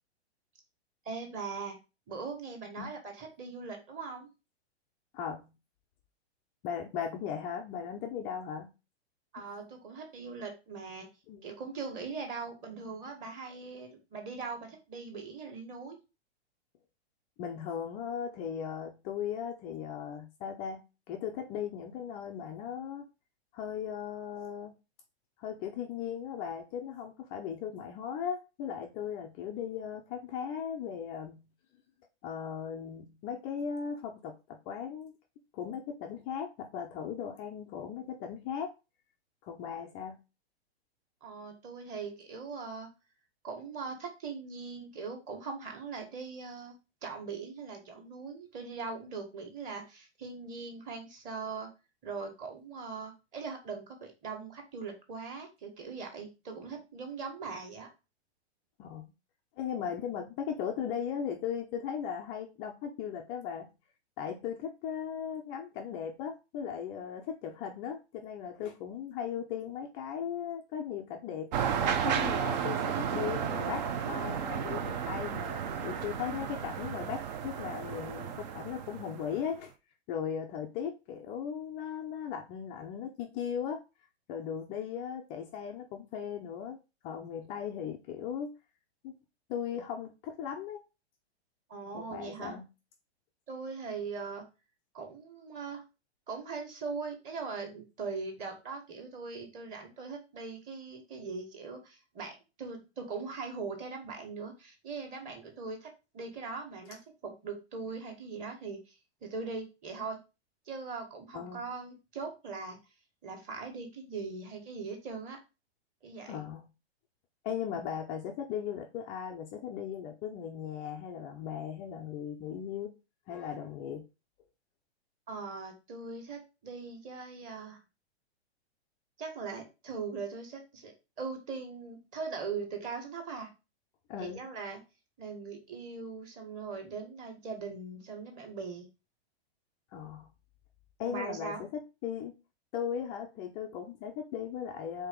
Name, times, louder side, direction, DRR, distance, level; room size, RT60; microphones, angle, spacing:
voice 1, 1.0-1.8 2.1-4.3 9.3-11.1 11.4-16.0 41.2-42.9 43.4-46.7 47.0-51.7 52.0-57.9 91.7-92.6 93.5-94.4 94.9-95.8 96.3-108.9 109.2-110.2 110.7-112.8 113.2-115.4 116.0-116.4 125.3-127.8 129.2-133.5 134.2-134.8 135.2-138.9 141.1-141.6, right 4 dB, 25° right, 3 dB, 1.6 m, -40 dB
voice 2, 5.1-5.5 6.6-8.7 11.3-11.4 17.4-20.8 21.1-23.1 23.5-24.8 25.4-31.5 32.2-35.1 35.5-38.7 39.4-40.2 58.8-59.0 59.6-63.7 64.2-79.7 80.1-83.8 84.3-86.8 87.0-88.5 89.0-89.1 89.5-90.8 91.9-92.6 111.3-111.6 116.3-116.7 117.4-122.9 123.3-124.1 134.1-134.4 139.9-140.3 141.0-141.7 142.0-142.3 142.7-145.1, left 8 dB, 15° left, 3 dB, 0.4 m, -37 dB
sound 1, 71.5-79.4, right 8 dB, 40° right, 0.7 m, -33 dB
4.7 x 3.9 x 5.1 m, 0.29 s
hypercardioid pair, 145°, 33 cm